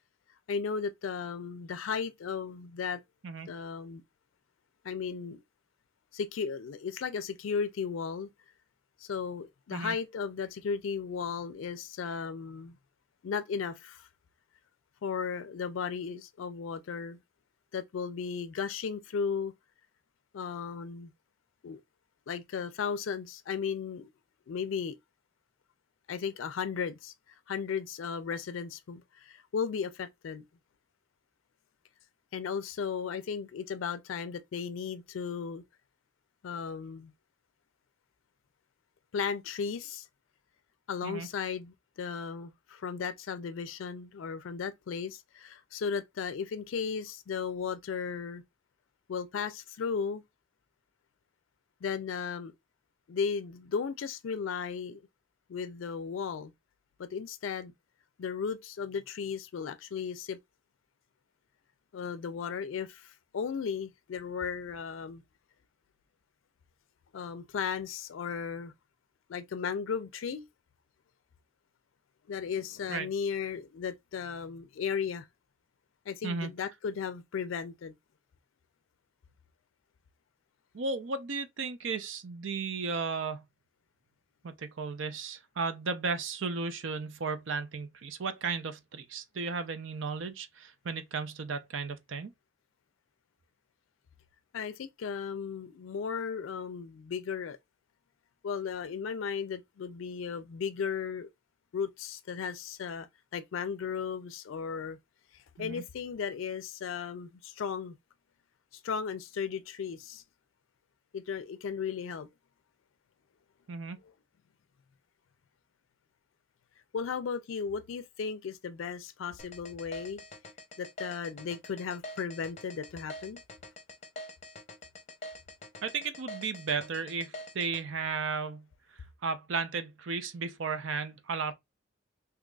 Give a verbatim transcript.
I know that um, the height of that, Mm-hmm. um, I mean, secure. It's like a security wall. So the Mm-hmm. height of that security wall is um, not enough for the bodies of water that will be gushing through, um, like uh, thousands. I mean, maybe I think uh, hundreds, hundreds of residents will, will be affected. And also, I think it's about time that they need to um, plant trees Mm-hmm. alongside the from that subdivision or from that place, so that uh, if in case the water will pass through, then um, they don't just rely with the wall, but instead the roots of the trees will actually sip uh, the water. If only there were um, um, plants or like a mangrove tree that is uh, Right. near that um, area, I think Mm-hmm. that that could have prevented. Well, what do you think is the uh what they call this? Uh the best solution for planting trees? What kind of trees? Do you have any knowledge when it comes to that kind of thing? I think um, more um, bigger. Well, uh, in my mind, that would be uh, bigger roots that has uh, like mangroves or Mm-hmm. anything that is um, strong, strong and sturdy trees. It re- it can really help. Mm-hmm. Well, how about you? What do you think is the best possible way that uh, they could have prevented that to happen? I think it would be better if they have uh, planted trees beforehand, a lot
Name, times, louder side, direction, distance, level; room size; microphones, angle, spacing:
voice 1, 0.5-3.0 3.5-4.0 4.8-5.4 6.1-8.3 9.0-12.8 13.2-14.1 15.0-17.2 17.7-19.5 20.3-21.1 21.6-21.8 22.3-24.1 24.5-25.0 26.1-27.1 27.5-30.4 32.3-35.6 36.4-37.1 39.1-40.1 40.9-48.4 49.1-50.2 51.8-52.5 53.1-55.0 55.5-56.5 57.0-57.7 58.2-60.4 61.9-65.2 67.1-68.7 69.3-70.4 72.3-75.3 76.1-77.9 94.5-97.6 98.4-101.3 101.7-103.1 103.3-105.0 105.6-108.0 108.7-110.2 111.1-112.3 116.9-120.2 120.8-123.4, left 6 dB, 85° left, 0.4 m, -35 dB
voice 2, 80.7-83.4 84.4-92.3 105.6-105.8 113.7-114.0 125.8-128.7 128.9-131.5, right 4 dB, 75° right, 0.6 m, -34 dB
sound 1, 119.4-127.8, left 1 dB, 35° left, 0.7 m, -45 dB
3.8 x 2.8 x 2.3 m
head